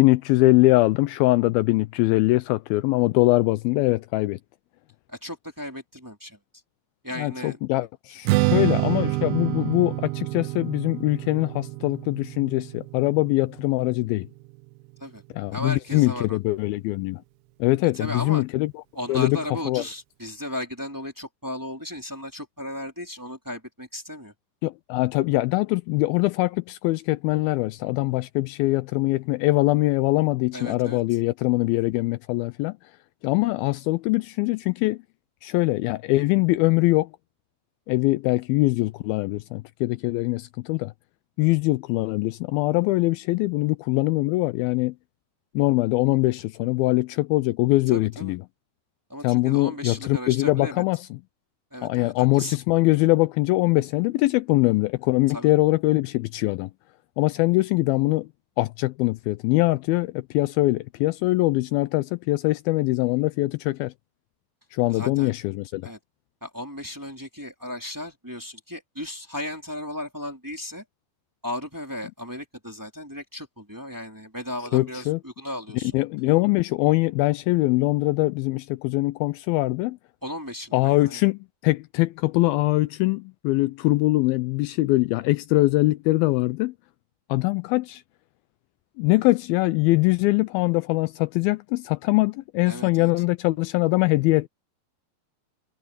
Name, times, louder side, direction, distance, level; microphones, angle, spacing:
voice 1, 0.0-4.4 7.2-14.3 15.3-17.2 17.6-18.7 19.1-19.4 19.7-19.8 24.6-32.8 33.2-35.0 35.4-37.1 37.9-40.9 41.4-44.9 45.5-48.4 49.2-51.0 51.8-56.7 57.2-58.3 58.6-63.9 64.7-65.9 74.7-75.2 75.9-80.0 80.7-86.7 87.3-88.0 89.0-94.5, left 20 dB, 90° left, 2.1 m, -22 dB
voice 2, 5.1-6.4 7.0-7.6 15.0-15.2 15.5-16.4 17.8-18.4 18.9-24.3 30.5-31.0 47.9-48.3 49.1-50.8 51.7-52.6 55.3-55.5 64.9-65.3 65.8-66.0 66.4-70.8 71.4-76.0 80.2-81.2 92.7-93.1, left 1 dB, 5° right, 3.2 m, -35 dB
Strum, 8.3-14.6, right 22 dB, 80° right, 2.6 m, -28 dB
omnidirectional pair, 4.8 m